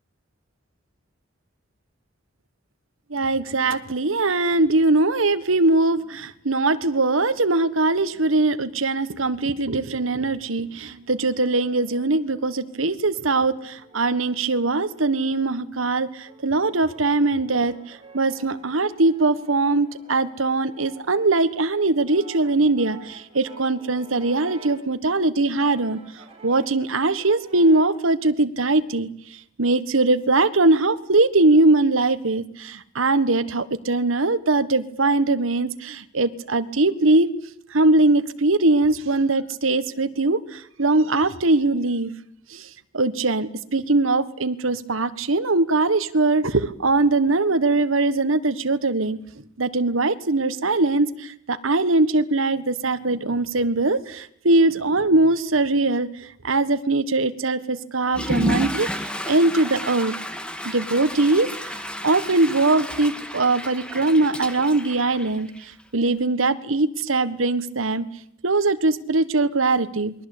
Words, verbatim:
Yeah, exactly. And you know, if we move northward, Mahakaleshwar in Ujjain has completely different energy. The Jyotirling is unique because it faces south, earning Shiva's the name Mahakal, the Lord of Time and Death. Bhasma Aarti performed at dawn is unlike any other ritual in India. It confronts the reality of mortality head on. Watching ashes being offered to the deity makes you reflect on how fleeting human life is and yet how eternal the divine remains. It's a deeply humbling experience, one that stays with you long after you leave. Ujjain. Speaking of introspection, Omkareshwar on the Narmada River is another Jyotirling that invites inner silence. The island, shaped like the sacred Om symbol, feels almost surreal, as if nature itself has carved a mantra into the earth. Devotees often walk the uh, parikrama around the island, believing that each step brings them closer to spiritual clarity.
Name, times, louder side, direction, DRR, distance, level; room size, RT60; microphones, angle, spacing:
voice 1, 3.1-37.3 37.7-42.1 42.5-49.2 49.6-60.1 60.6-68.1 68.4-70.1, right 2 dB, 85° right, 12 dB, 1.4 m, -21 dB
Brass instrument, 10.8-12.8 13.5-15.6 16.3-24.9 25.5-26.9 27.2-28.0, right 3 dB, 30° right, 4.8 m, -49 dB
Water / Toilet flush, 58.1-65.8, equal, 5° left, 1.9 m, -31 dB
28.0 x 22.0 x 8.5 m, 0.70 s
head